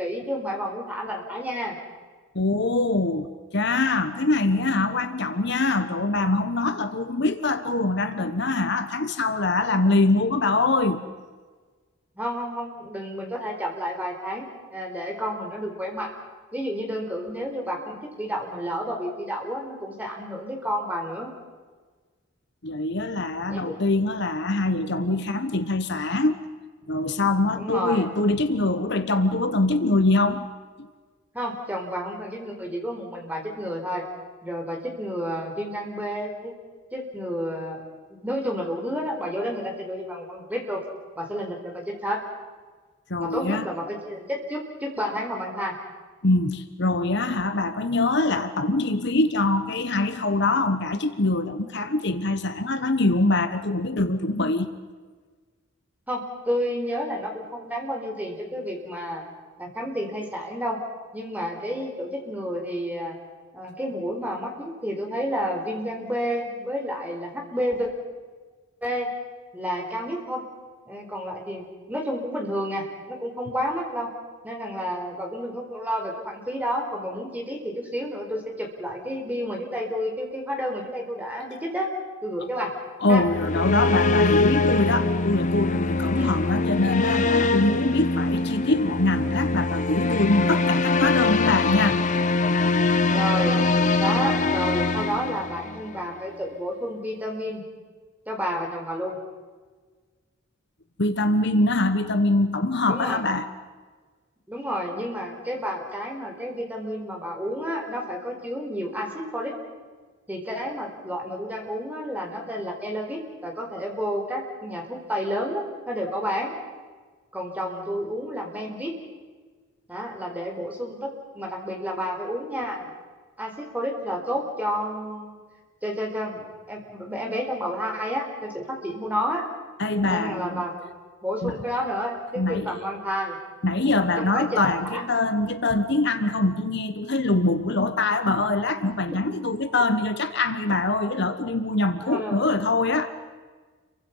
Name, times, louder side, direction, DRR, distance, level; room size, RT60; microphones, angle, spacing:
voice 1, 0.0-1.8 12.1-16.1 16.5-21.3 23.5-23.7 27.5-28.1 31.3-34.0 34.4-36.5 36.9-37.8 38.1-40.8 41.2-42.2 43.2-45.7 56.1-59.2 59.6-60.8 61.1-63.2 63.5-67.9 68.8-69.1 69.5-70.4 70.9-74.1 74.4-81.9 82.2-82.7 83.1-83.2 86.1-86.4 93.1-93.6 94.0-97.6 98.3-99.1 102.9-103.2 104.5-109.5 110.3-116.5 117.3-118.9 119.9-122.8 123.4-125.4 125.8-129.4 130.1-130.9 131.2-133.4 134.2-135.0 139.1-139.2 142.0-142.4, equal, 10° right, 1 dB, 4.6 m, -30 dB
voice 2, 2.3-3.3 3.5-11.0 22.6-26.4 26.9-30.5 43.1-43.7 46.2-54.7 83.0-92.0 101.0-103.5 129.8-130.6 131.4-131.6 132.4-132.7 133.6-143.1, left 2 dB, 60° left, 10 dB, 1.2 m, -23 dB
sound 1, 83.2-96.0, left 3 dB, 40° left, 0.9 m, -23 dB
30.0 x 24.0 x 5.6 m, 1.4 s
head